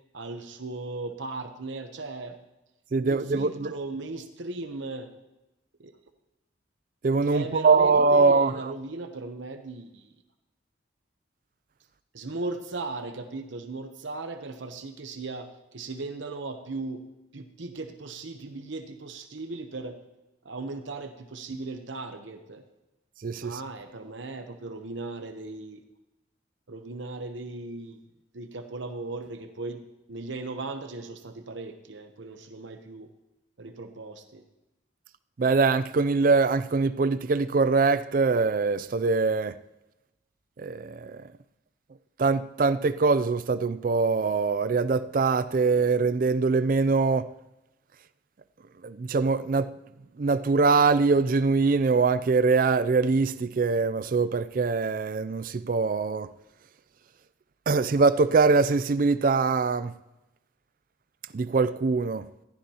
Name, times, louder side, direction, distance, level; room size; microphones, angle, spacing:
voice 1, 0.1-2.4 3.0-5.1 5.8-5.9 7.2-10.2 12.1-17.0 17.3-20.0 20.4-22.6 23.4-25.8 26.7-28.0 28.3-29.8 30.1-33.1 33.6-34.4, right 3 dB, 75° right, 0.9 m, -37 dB
voice 2, 2.9-3.7 7.0-8.5 23.2-23.6 35.4-39.6 40.6-41.2 42.2-47.3 48.8-49.7 50.2-56.3 57.7-59.9 61.3-62.3, right 4 dB, 45° right, 0.4 m, -23 dB
15.5 x 14.5 x 2.9 m
head